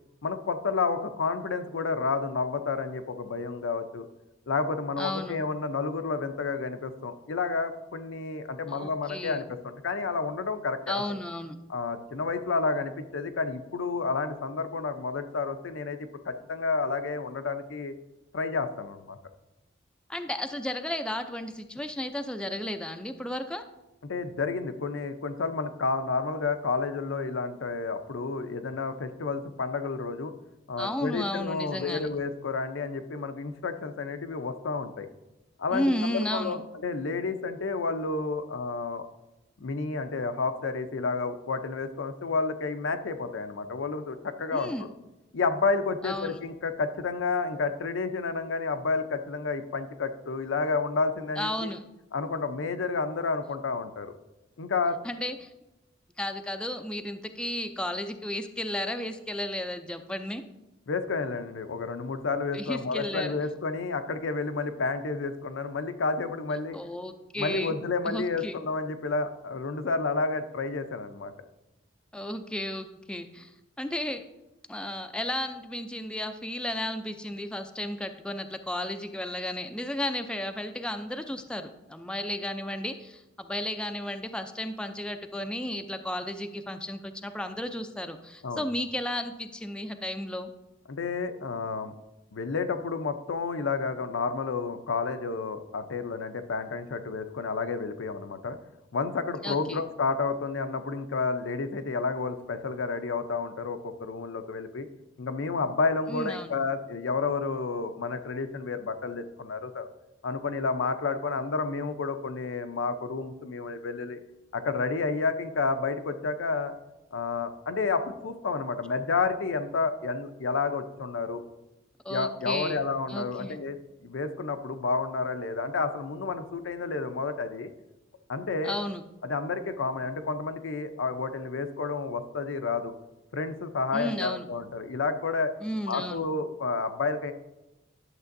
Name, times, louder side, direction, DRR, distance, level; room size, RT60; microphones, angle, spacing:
voice 1, 0.2-4.1 4.5-11.0 11.7-18.0 18.3-19.2 24.0-30.3 30.7-35.1 35.6-36.6 36.8-39.1 39.6-44.9 45.3-51.7 52.1-54.1 54.6-55.0 60.9-66.8 67.3-71.3 88.4-88.7 90.9-91.9 92.3-98.6 98.9-104.9 105.2-109.9 110.2-114.2 114.5-116.7 117.1-121.4 122.1-127.7 128.3-128.8 129.2-132.9 133.3-135.5 135.9-137.3, left 4 dB, 80° left, 9 dB, 0.6 m, -30 dB
voice 2, 5.0-5.4 8.7-9.4 10.9-11.6 20.1-23.6 30.8-32.1 35.7-36.6 44.5-44.9 46.0-46.4 51.4-51.8 55.0-55.5 56.2-60.4 62.5-63.3 66.7-67.7 68.0-68.6 72.1-73.5 73.8-74.2 74.7-90.5 99.4-99.8 106.1-106.5 122.0-123.5 128.6-129.0 133.9-134.5 135.6-136.2, left 1 dB, 5° left, 7 dB, 0.4 m, -33 dB
11.0 x 6.7 x 2.6 m, 0.98 s
head